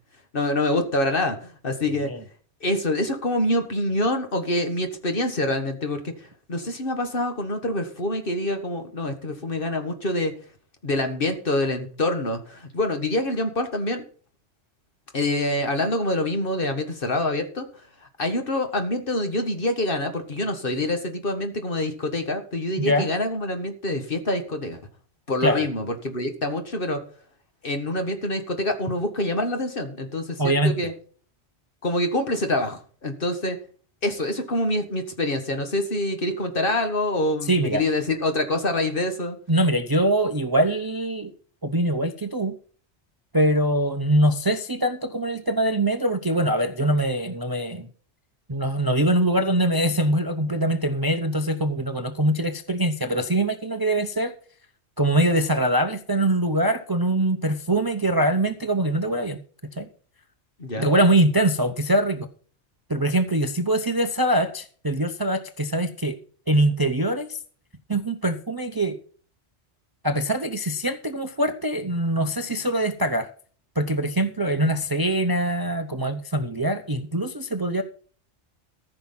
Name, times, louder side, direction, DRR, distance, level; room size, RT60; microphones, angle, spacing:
voice 1, 0.3-2.1 2.6-6.1 6.5-10.3 10.8-14.0 15.1-17.7 18.2-24.8 25.3-27.0 27.6-30.9 31.8-33.6 34.0-39.4 60.6-60.9, left 1 dB, 50° left, 6 dB, 1.8 m, -26 dB
voice 2, 1.9-2.2 22.8-23.1 25.4-25.7 30.4-30.7 37.4-37.8 39.5-41.3 41.6-42.6 43.3-47.9 48.5-54.3 55.0-59.4 59.8-59.9 60.7-62.3 62.9-66.2 66.5-67.4 67.9-69.0 70.0-73.3 73.8-77.8, right 1 dB, 25° right, 8 dB, 0.6 m, -23 dB
14.5 x 5.9 x 5.6 m, 0.43 s
omnidirectional pair, 1.2 m